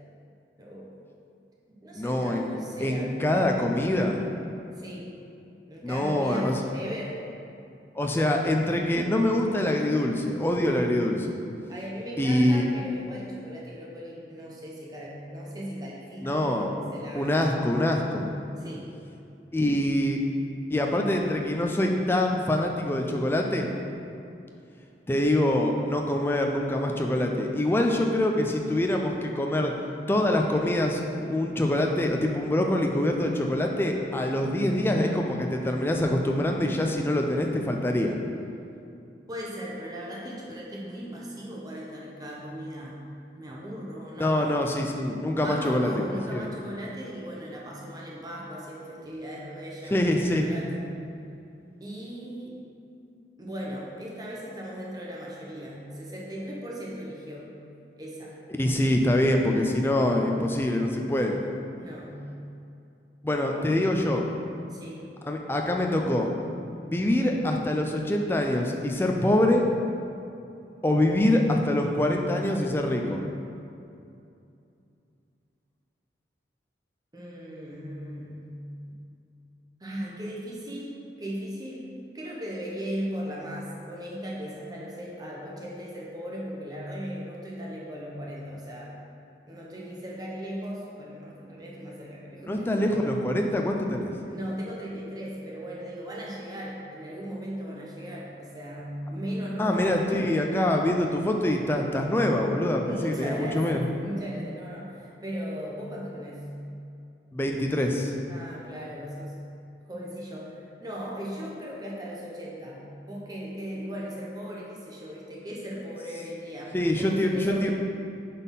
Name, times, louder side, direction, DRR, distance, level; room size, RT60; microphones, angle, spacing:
voice 1, 0.6-1.0 1.7-3.3 4.8-5.2 5.7-7.3 11.7-17.5 18.6-18.9 39.3-43.0 43.3-44.6 45.4-50.9 51.8-52.7 53.4-57.5 58.0-58.4 61.8-62.2 64.7-65.1 71.0-71.4 77.1-78.7 79.8-89.0 89.5-92.9 94.2-100.3 102.9-106.5 108.3-109.4 109.9-117.7, equal, 20° right, -4 dB, 0.8 m, -37 dB
voice 2, 1.9-2.5 2.8-4.2 5.8-6.6 8.0-11.4 12.2-12.7 16.2-16.8 17.1-18.3 19.5-20.2 20.7-23.7 25.1-29.7 30.1-38.2 44.2-46.0 46.3-46.5 49.9-50.5 58.6-61.4 63.2-64.3 65.2-66.3 66.8-69.6 70.8-73.2 92.5-94.1 99.6-103.8 107.3-108.2 116.7-117.7, left 1 dB, 10° left, 2 dB, 0.4 m, -25 dB
5.4 x 4.2 x 5.4 m, 2.6 s
head